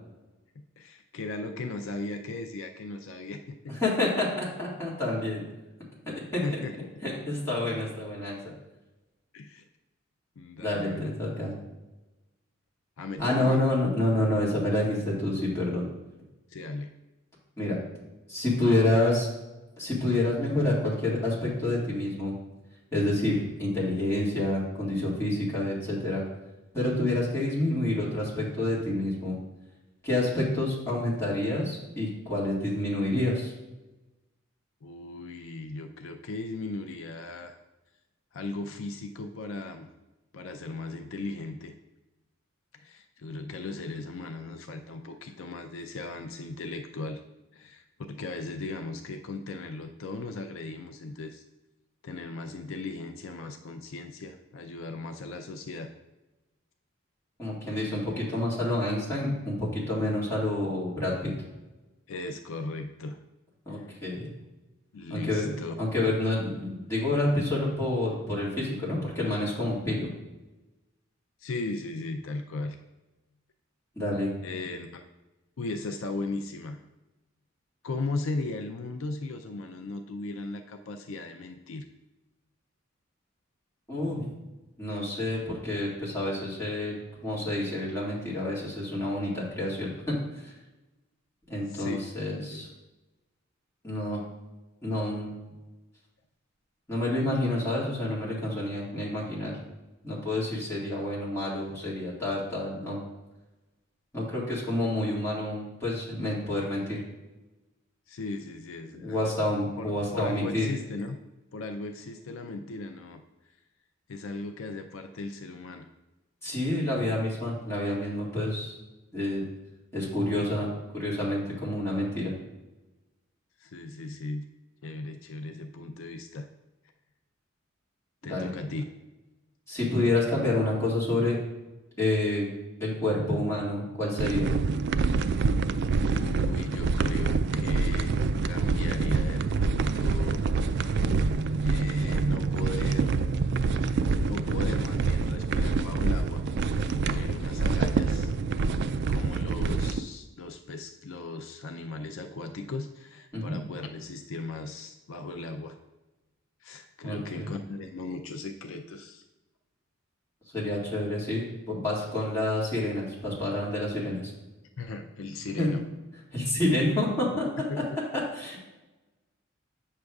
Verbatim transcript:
Que era lo que no sabía que decía que no sabía. También. Está buena, está buena esa. Dale, Dale, te bro. toca. Ah, me Ah, no, toca. no, no, no, no, no, esa me la dijiste tú, sí, perdón. Sí, dale. Mira, si pudieras, si pudieras mejorar cualquier aspecto de ti mismo, es decir, inteligencia, condición física, etcétera, pero tuvieras que disminuir otro aspecto de ti mismo, ¿qué aspectos aumentarías y cuáles disminuirías? Uy, yo creo que disminuiría algo físico para, para ser más inteligente. Yo creo que a los seres humanos nos falta un poquito más de ese avance intelectual, porque a veces digamos que con tenerlo todo nos agredimos, entonces tener más inteligencia, más conciencia, ayudar más a la sociedad. Como quien dice, un poquito más a lo Einstein, un poquito menos a lo Brad Pitt. Es correcto. Ok. Aunque, Listo. aunque no, digo Brad Pitt solo por, por el físico, ¿no? Porque el man es como un pilo. Sí, sí, sí, tal cual. Dale. Eh, uy, esta está buenísima. ¿Cómo sería el mundo si los humanos no tuvieran la capacidad de mentir? Uy, no sé, porque pues a veces, eh, como se dice, la mentira a veces es una bonita creación. Sí, Entonces, no, no, no me lo imagino, ¿sabes? O sea, no me lo alcanzo ni a, ni a imaginar. No puedo decir sería bueno, malo, sería tal, tal, no. No creo que es como muy humano, pues, men- poder mentir. sí, sí, sí. es- O hasta, om- o Por, hasta por algo omitir. existe, ¿no? Por algo existe la mentira, ¿no? Es algo que hace parte del ser humano. Sí, la vida misma, la vida misma, pues, eh, es curiosa, curiosamente como una mentira. Sí, sí, sí. Chévere, chévere ese punto de vista. Te Dale. toca a ti. Si pudieras cambiar una cosa sobre eh, el cuerpo humano, ¿cuál sería? Uy, yo creo que cambiaría de pronto eh, no poder, no poder más bien respirar bajo el agua, como las agallas, como los, los, pes- los animales acuáticos, Ujú. para poder resistir más bajo el agua. Creo Ok, que encontraremos muchos secretos. sería chévere, sí. Pues vas con las sirenas, vas para de las sirenas. El sireno. El sireno.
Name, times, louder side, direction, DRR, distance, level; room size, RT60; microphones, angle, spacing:
voice 1, 0.6-3.6 6.4-6.9 9.3-9.6 10.4-11.2 13.0-13.6 16.5-16.9 34.8-37.6 38.3-39.9 40.3-41.7 42.8-47.2 47.5-51.4 52.0-55.9 62.1-63.2 63.7-63.9 64.9-65.8 71.4-72.8 74.4-75.0 75.6-76.8 77.8-81.9 91.7-92.0 92.5-92.7 108.1-109.3 109.8-111.2 111.5-113.2 114.1-115.9 123.6-124.5 124.8-126.5 128.2-128.9 136.1-138.2 138.4-140.7 141.6-143.1 144.2-146.4 146.8-148.3 149.1-155.8 156.6-159.2 164.8-165.8 167.7-167.9, left 3 dB, 80° left, 6 dB, 0.5 m, -37 dB
voice 2, 3.8-5.4 6.3-6.6 7.0-8.4 10.6-11.5 13.2-15.8 17.6-17.8 18.3-19.3 19.8-22.4 22.9-26.2 26.7-29.4 30.0-33.5 57.4-61.3 63.7-64.3 65.1-65.5 65.8-70.1 74.0-74.3 83.9-84.3 84.8-90.2 91.5-92.7 93.8-94.2 94.8-95.4 96.9-99.5 100.0-103.0 104.1-107.0 109.0-110.7 116.4-118.7 119.1-119.4 119.9-120.7 120.9-122.3 128.3-128.5 129.7-131.4 132.0-132.5 132.8-134.5 153.3-153.6 157.0-157.5 160.5-164.3 165.6-165.7 166.3-167.5 168.3-168.6, left 1 dB, 15° left, -7 dB, 2.1 m, -28 dB
sound 1, 134.2-150.0, right 4 dB, 55° right, 0.3 m, -26 dB
8.6 x 6.5 x 2.4 m, 1.1 s
head